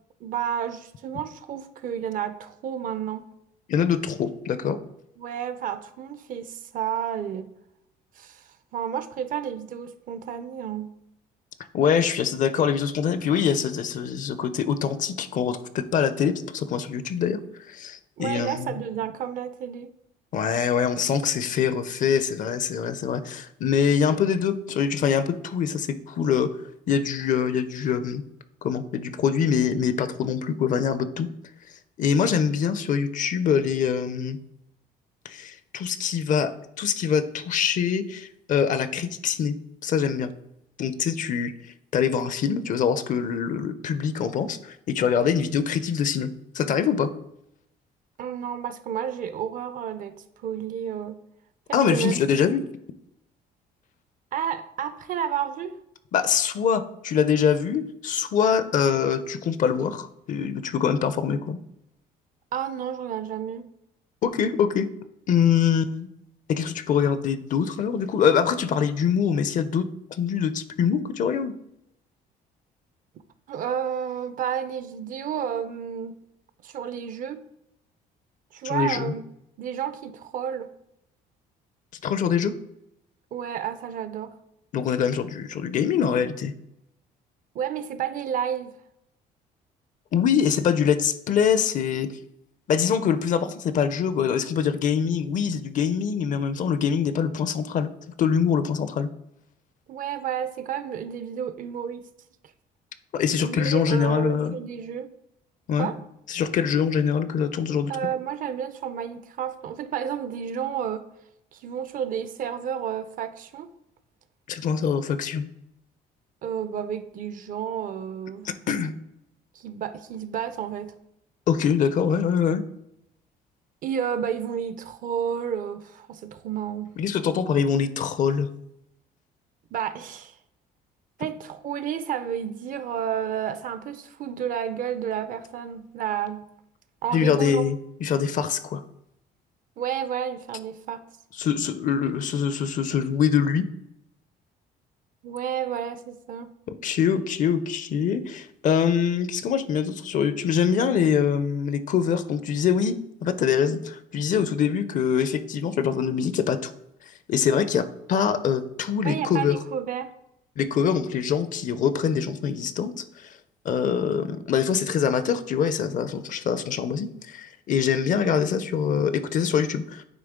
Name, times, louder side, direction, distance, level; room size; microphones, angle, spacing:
voice 1, 0.2-3.2 5.2-7.5 8.2-10.9 18.2-19.9 48.2-51.2 51.7-52.2 54.3-55.8 62.5-63.7 73.5-76.1 76.6-77.4 78.5-79.2 79.6-80.7 83.3-84.3 87.5-88.7 99.9-102.1 103.4-105.1 105.8-106.0 107.9-111.1 111.5-113.7 116.4-118.5 119.5-120.9 123.8-127.0 129.7-130.3 131.2-136.5 137.0-137.6 139.8-141.0 145.2-146.5 159.0-160.1, right 9 dB, 55° right, 0.5 m, -31 dB
voice 2, 3.7-4.8 11.7-17.4 17.7-18.7 20.3-26.5 26.9-28.2 28.6-31.3 32.0-34.4 35.2-36.5 36.8-39.6 39.8-40.3 40.8-41.5 41.9-46.3 46.5-47.1 51.7-52.6 56.1-61.6 64.2-64.9 65.3-66.1 66.5-69.9 70.1-71.5 78.6-79.1 82.0-82.5 84.7-86.5 90.1-92.1 92.7-97.9 98.2-99.1 103.1-104.5 105.7-105.9 106.3-107.9 114.5-115.5 118.4-118.9 121.5-122.6 127.0-128.5 137.1-138.8 141.4-143.6 146.7-152.9 153.2-156.7 157.3-159.6 160.6-163.3 163.6-170.0, left 7 dB, 50° left, 0.5 m, -24 dB
8.9 x 3.1 x 3.6 m
cardioid pair, 110°, 17 cm